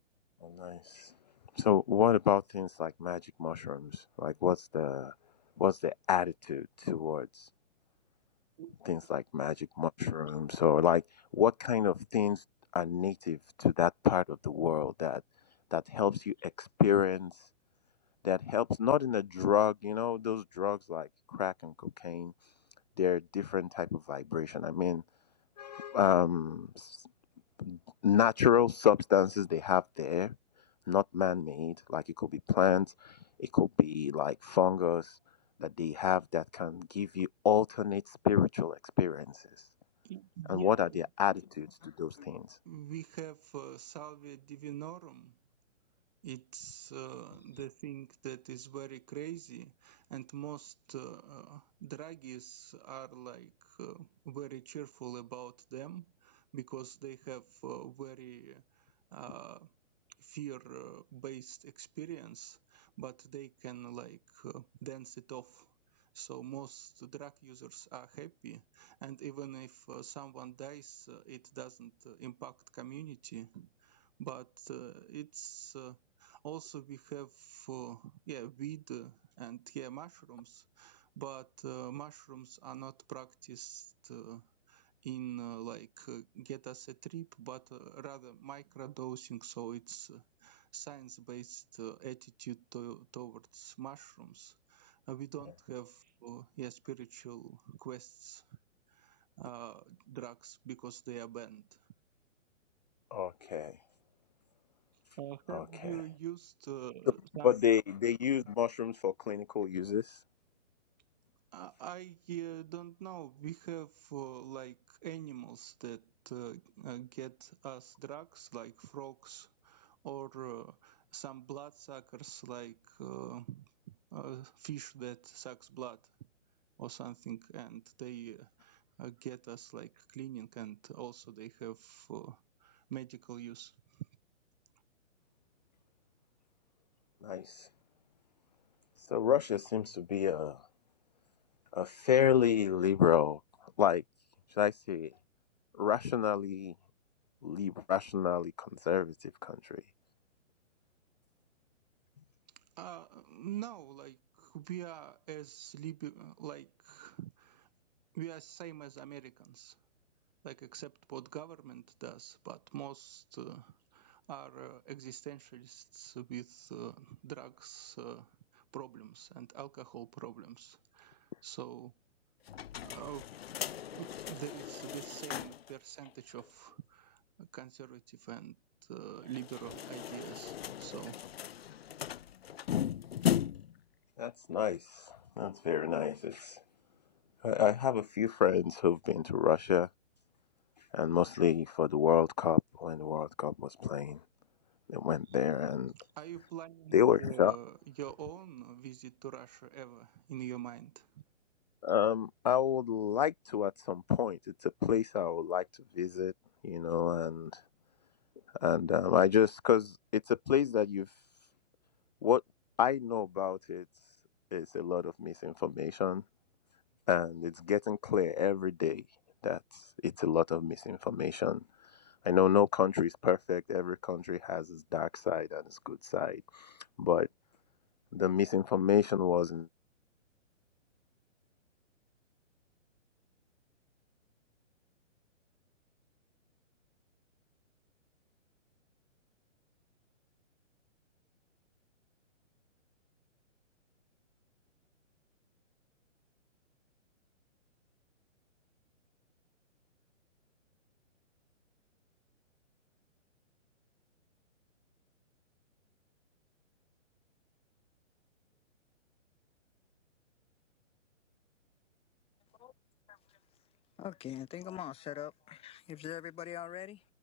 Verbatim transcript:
Oh, nice. So, what about things like magic mushrooms? Like, what's the what's the attitude towards things like magic mushrooms, or like what kind of things are native to that part of the world that that helps you experience, that helps not in a drug, you know, those drugs like crack and cocaine, they're different type of vibration. I mean, um s- natural substances they have there, not man-made, like it could be plants, it could be like fungus that they have that can give you alternate spiritual experiences, and Yeah, what are their attitudes to those things? we have uh, Salvia Divinorum. It's uh, the thing that is very crazy, and most uh, druggies are like uh, very cheerful about them because they have uh, very uh, fear-based experience, but they can like uh, dance it off. So most drug users are happy, and even if uh, someone dies, uh, it doesn't uh, impact community. But uh, it's uh, also we have uh, yeah weed uh, and yeah mushrooms, but uh, mushrooms are not practiced uh, in uh, like uh, get us a trip, but uh, rather microdosing. So it's uh, science-based uh, attitude to, towards mushrooms. Uh, we don't have uh, yeah spiritual quests uh, drugs because they are banned. Okay, Uh, have you okay. used uh, some? But they they use mushrooms for clinical uses. Uh, I uh, don't know. We have uh, like animals that uh, uh, get us drugs, like frogs, or uh, some bloodsuckers, like uh, uh, fish that sucks blood or something, and they uh, uh, get us like cleaning, and also they have uh, medical use. Nice. So Russia seems to be a a fairly liberal, like should I say, rationally lib- rationally conservative country. Uh, no, like we are as liber- like we are same as Americans, like except what government does, but most uh, are uh, existentialists with uh, drugs uh, problems and alcohol problems. So uh, there is the same percentage of conservative and uh, liberal ideas. So That's nice. That's very nice. It's I, I have a few friends who've been to Russia, and mostly for the World Cup. When the World Cup was playing, they went there and are you planning they were shocked. uh, your own visit to Russia ever in your mind? Um, I would like to at some point. It's a place I would like to visit, you know, and and um, I just because it's a place that you've what I know about it is a lot of misinformation, and it's getting clear every day that it's a lot of misinformation. I know no country is perfect. Every country has its dark side and its good side, but the misinformation wasn't. Okay, I think I'm all set up. Is everybody all ready?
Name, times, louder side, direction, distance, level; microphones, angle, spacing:
voice 1, 0.4-1.1 1.5-5.1 5.6-7.5 8.9-12.4 12.7-15.2 15.7-17.5 18.2-22.5 23.0-25.0 25.6-27.1 27.6-30.3 30.9-35.2 35.6-39.7 40.5-42.6 103.1-103.7 105.5-105.6 107.4-110.2 137.2-137.7 139.0-140.6 141.7-143.4 143.8-144.0 144.5-145.1 145.8-146.7 147.4-149.8 184.2-186.6 187.4-189.9 190.9-194.2 194.9-195.9 196.9-197.6 201.8-205.7 205.9-206.3 206.6-207.6 208.6-211.1 212.2-212.4 212.8-213.8 214.5-216.2 217.1-219.0 219.4-227.3 228.1-229.7, left 9 dB, 35° left, 0.4 m, -30 dB
voice 2, 40.0-41.0 42.6-45.3 46.2-59.7 60.2-65.7 65.9-98.6 98.9-101.7 105.2-107.5 111.5-123.6 124.1-126.0 126.8-134.1 152.8-157.7 158.1-159.8 160.4-171.9 172.8-173.3 173.6-178.6 178.8-181.2 195.3-195.4 195.6-195.8 196.2-201.2, right 13 dB, 35° right, 0.9 m, -45 dB
Door sliding along a metal track, 172.5-175.7 176.0-176.1 176.4-176.5 179.2-183.8, left 10 dB, 50° left, 1.6 m, -37 dB
voice 3, 263.1-263.4 264.0-267.0, left 12 dB, 15° left, 2.2 m, -43 dB
hypercardioid pair, 140°, 38 cm